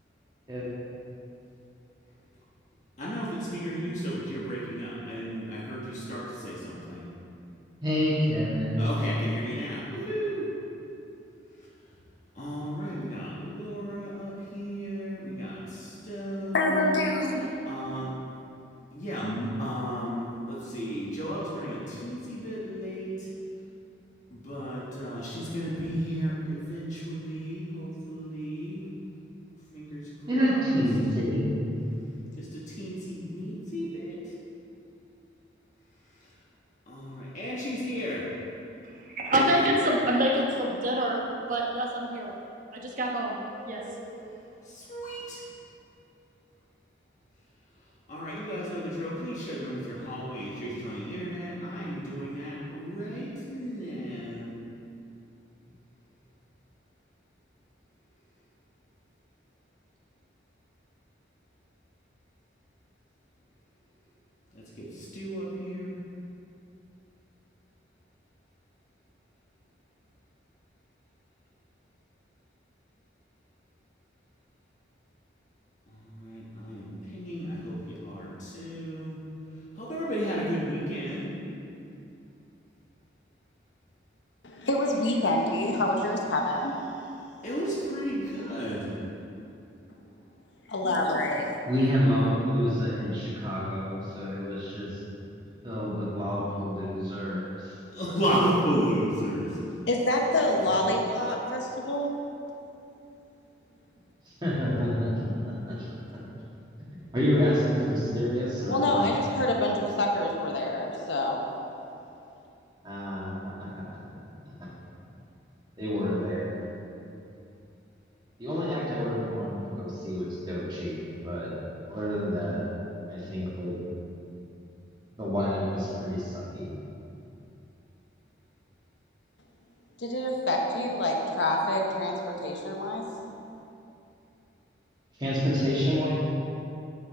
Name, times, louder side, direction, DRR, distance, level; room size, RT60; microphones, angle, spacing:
voice 1, 3.0-7.0 8.8-10.5 12.4-16.9 17.7-18.1 18.9-23.3 24.3-28.9 29.7-30.0 30.3-30.5 32.4-34.2 36.9-38.2 44.7-45.4 48.1-54.5 64.5-65.9 76.0-79.2 79.8-81.3 87.4-88.9 97.9-99.6 100.5-100.7 101.0-101.1, equal, 40° left, -7 dB, 1.3 m, -33 dB
voice 2, 7.8-8.9 30.3-31.5 91.7-95.0 95.6-98.0 104.3-106.2 107.1-109.1 112.8-114.0 114.4-114.5 115.8-116.7 118.4-121.5 121.9-122.6 123.1-123.8 125.1-126.8 135.2-136.2, equal, 25° right, -7 dB, 1.9 m, -28 dB
voice 3, 16.5-17.6 84.4-86.7 90.7-91.5 99.9-102.2 108.7-111.4 130.0-133.1, left 1 dB, 85° left, 1 dB, 1.1 m, -27 dB
voice 4, 38.8-41.2 41.5-42.3 42.7-44.2, equal, 45° right, -1 dB, 1.1 m, -27 dB
9.3 x 6.7 x 4.2 m, 2.7 s
head